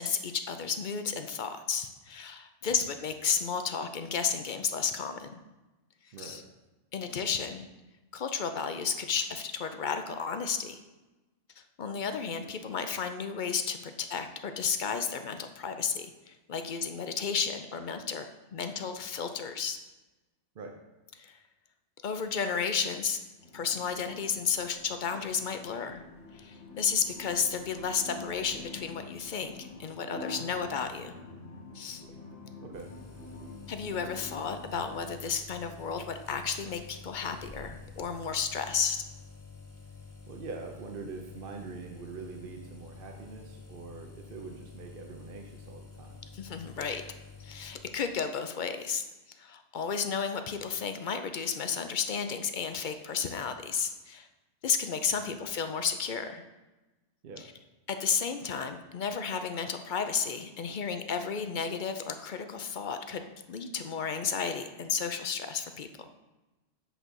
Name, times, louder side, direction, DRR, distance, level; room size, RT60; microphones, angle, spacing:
voice 1, 0.0-5.4 6.2-6.4 6.9-7.7 8.1-10.8 11.6-19.8 21.2-21.4 22.0-23.2 23.5-26.0 26.3-31.2 31.7-32.0 33.7-39.0 46.3-47.0 47.4-49.0 49.4-54.3 54.6-56.4 57.4-57.5 57.9-63.2 63.5-66.1, left 6 dB, 50° left, 8 dB, 0.7 m, -33 dB
voice 2, 6.1-6.4 20.5-20.8 32.6-32.9 40.3-46.2 55.1-55.2 57.2-57.5 60.7-60.8, right 4 dB, 55° right, 3 dB, 0.9 m, -44 dB
sound 1, 23.4-35.0, left 3 dB, 90° left, 1.7 m, -47 dB
sound 2, 32.7-47.8, left 4 dB, 20° left, 0.8 m, -49 dB
8.1 x 3.9 x 6.2 m, 1.1 s
omnidirectional pair, 1.2 m